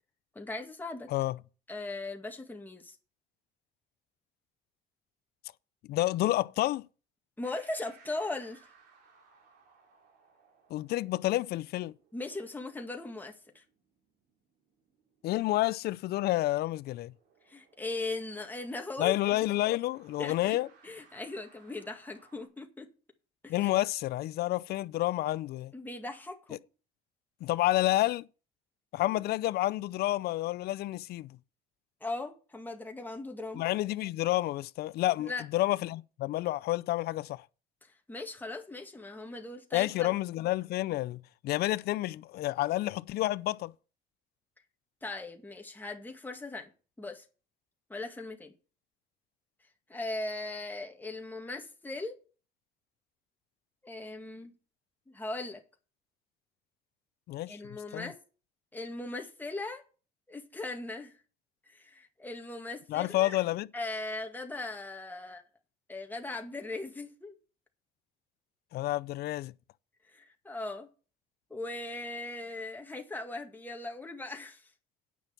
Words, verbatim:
كنت عايزة أساعدك. اه. آه الباشا تلميذ. ده دول ابطال. ما قلتش أبطال. قلت لك بطلين في الفيلم. ماشي، بس هما كان دورهم مؤثر. ايه المؤثر في دورها يا رامز جلال؟ إن إن هو ليلو كان ليلو ليلو الاغنيه. أيوة، كان بيضحكوا. ايه المؤثر؟ عايز اعرف فين الدراما عنده يعني. بيضحكوا. إيه؟ طب على الاقل محمد رجب عنده دراما، يقول له لازم نسيبه. اه، محمد رجب عنده دراما. مع ان دي مش دراما، بس تم... لا لا. الدراما في الاخر لما قال له حاولت تعمل حاجه صح. ماشي خلاص، ماشي، ما هما دول. طيب ماشي، طب. رامز جلال فين ال... جايبه لي اتنين مش ب... يعني على الاقل حط لي واحد بطل. طيب ماشي، هديك فرصة تانية. بص، ولا فيلم تاني. آه الممثل. آم، هقولك. ماشي مستني. الممثل. الممثلة. استنى. مش عارف الممثلة. واد ولا بنت. آه غدا. آه غدا عبد الرازق. انا عبد الرازق. اه. و هيفاء وهبي، يلا قول بقى.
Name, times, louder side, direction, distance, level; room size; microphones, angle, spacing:
voice 1, 0.3-1.1 1.7-3.0 7.4-8.6 12.1-13.6 17.5-19.5 20.2-20.6 20.8-22.9 23.4-23.7 25.7-26.6 29.1-29.2 32.0-33.6 35.2-35.4 37.8-40.1 45.0-46.7 47.0-47.2 47.9-48.5 49.9-52.2 53.8-54.5 55.1-55.6 57.5-58.2 58.7-59.8 60.3-61.1 61.6-63.4 63.7-65.4 65.9-67.4 70.1-70.9 71.5-74.7, left 2 dB, 10° left, 2.1 m, -39 dB
voice 2, 5.9-6.8 10.7-11.9 15.2-17.1 19.0-20.7 23.5-25.7 27.4-28.3 28.9-31.4 33.6-37.5 39.7-43.7 57.3-57.6 57.9-58.1 62.9-63.7 68.7-69.5, left 16 dB, 70° left, 0.5 m, -29 dB
sound 1, 7.4-22.4, right 5 dB, 80° right, 3.2 m, -64 dB
9.4 x 5.9 x 7.2 m
cardioid pair, 110°, 17 cm